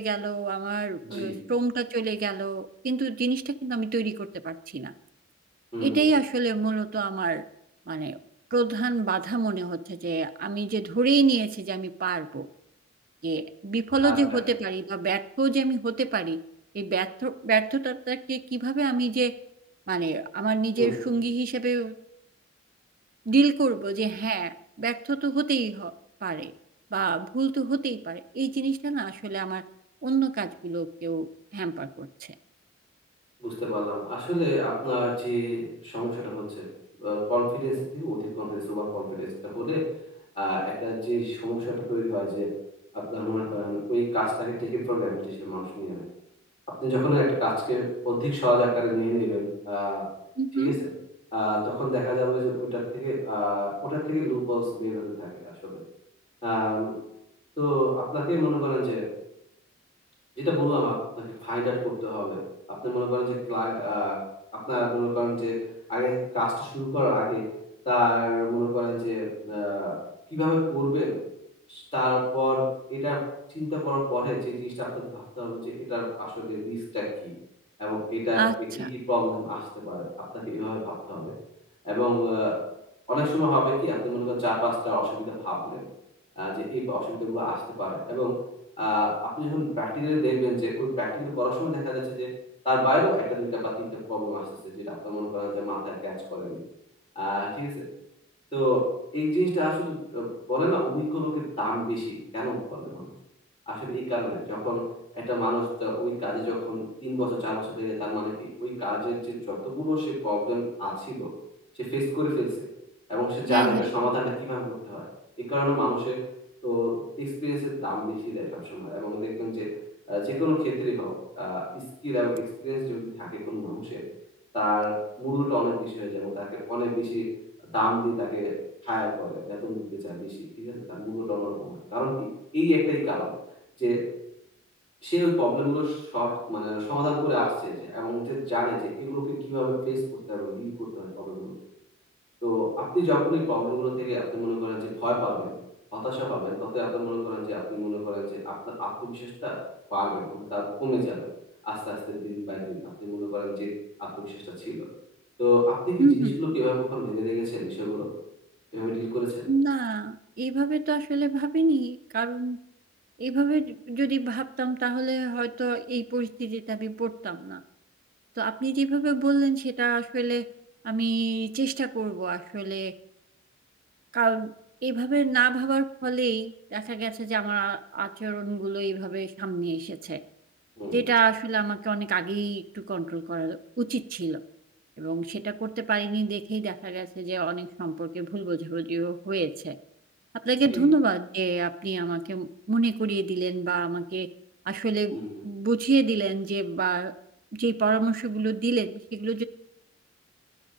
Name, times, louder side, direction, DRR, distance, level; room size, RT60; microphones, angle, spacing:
voice 1, 0.0-4.9 5.8-7.4 7.9-8.2 8.5-12.5 13.2-16.4 16.7-19.4 19.9-21.9 23.3-25.9 26.2-26.5 26.9-29.6 30.0-32.3 50.4-50.7 78.4-78.9 113.5-113.9 156.0-156.4 159.5-162.6 163.2-167.6 168.4-170.5 170.8-172.9 174.1-174.5 174.8-180.2 180.9-184.4 185.0-189.8 190.4-194.3 194.7-195.2 195.4-197.1 197.5-199.4, right 4 dB, 50° right, 13 dB, 0.5 m, -27 dB
voice 2, 14.0-14.4 20.8-20.9 33.4-36.7 37.0-39.8 40.3-42.5 42.9-46.0 46.8-50.1 50.6-50.9 51.3-55.8 56.4-57.0 57.6-59.1 60.4-62.4 62.7-64.2 64.5-65.6 65.9-67.4 67.8-70.0 70.3-71.2 71.7-73.2 73.5-77.3 77.8-78.4 78.8-80.1 80.3-81.3 81.8-82.6 83.1-85.8 86.4-88.4 88.8-92.3 92.6-96.6 97.1-97.8 98.5-98.8 99.1-103.1 103.7-104.8 105.1-111.3 111.8-112.7 113.1-115.0 115.4-116.2 116.6-119.7 120.1-124.0 124.5-127.3 127.7-128.5 128.8-132.3 132.5-133.3 133.8-134.0 135.0-140.0 140.3-141.5 142.4-145.5 145.9-149.6 149.9-151.3 151.6-153.7 154.0-154.8 155.4-158.1 158.7-159.5 180.8-181.0 190.7-190.8 195.1-195.3, equal, 30° left, -5 dB, 4.7 m, -28 dB
15.5 x 11.0 x 3.8 m, 0.80 s
head